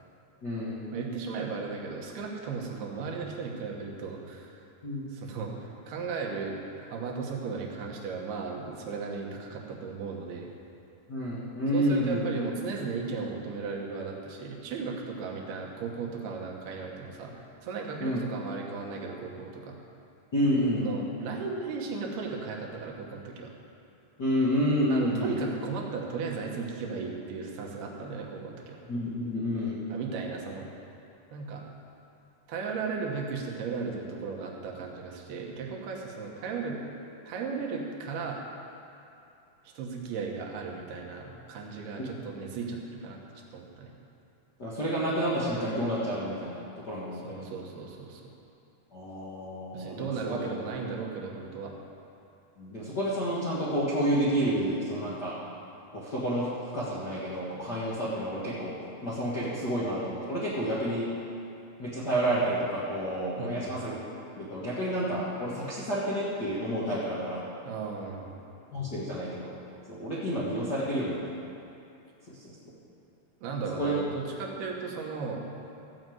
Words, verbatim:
うん。まあ、言ってしまえばあれだけど、少なくともその周りの人に比べると、うん。その考える幅と速度に関しては、まあ、それなりに高かったと思うので、うん。うそうするとやっぱりん。もう常々意見を求められる側だったし、中学とかみたいな高校とかの段階においてもさ、そんなに学力とかうん。あまり変わんないけど、高校とか。うん。うん。の、ライン の返信がとにかく早かったから、高校の時は。うん。うん。あの、とにかく困ったらとりあえずあいつに聞けばいいっていうスタンスがあったんだよね、高校の時は。うん。うん。まあ、みたいな、その、なんか、頼られるべくして頼られてるところがあった感じがして、逆を返すとその頼る、頼れるから人付き合いがあるみたいな感じがちょっと根付いちゃってるかなってちょっと思ったね。だからそれがなくなった瞬間にどうなっちゃうのみたいなところもそれも。そうそうそうそう。別にああ、でもどうなるわけでもないんだろうけど、本当は。でもそこでそのちゃんとこう共有できる、そのなんか、こう懐の深さじゃないけど、こう寛容さっていうのが俺結構、まあ尊敬すごいなと思って、俺結構逆にめっちゃ頼られたりとか、こう、お願いしますって言うと、逆になんか、俺作詞されてねって思うタイプだから、ああ。本してるじゃないけど、そう俺って今利用されてるよね。そうそうそう。なんだろうね、そこで、どっちかっていうと、その、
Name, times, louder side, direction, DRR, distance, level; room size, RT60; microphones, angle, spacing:
voice 1, 0.4-0.8 4.8-5.1 11.1-12.2 18.0-18.2 20.3-20.9 24.2-25.4 28.9-29.8 42.0-42.1 44.6-47.6 48.9-50.5 52.6-55.3 55.9-61.1 61.8-64.0 64.3-67.4 68.7-69.5 69.9-71.2 72.3-72.4 73.8-73.9, equal, 55° left, -9 dB, 1.1 m, -30 dB
voice 2, 0.9-4.6 5.1-10.5 11.7-17.3 17.6-19.8 20.8-23.5 24.9-28.8 29.9-30.7 31.3-31.6 32.5-36.8 37.3-38.4 39.6-43.2 43.5-43.9 47.2-48.3 49.7-51.7 63.4-63.8 67.7-68.4 73.4-75.5, right 5 dB, 85° right, 0 dB, 3.2 m, -36 dB
15.0 x 5.4 x 7.7 m, 2.7 s
omnidirectional pair, 4.4 m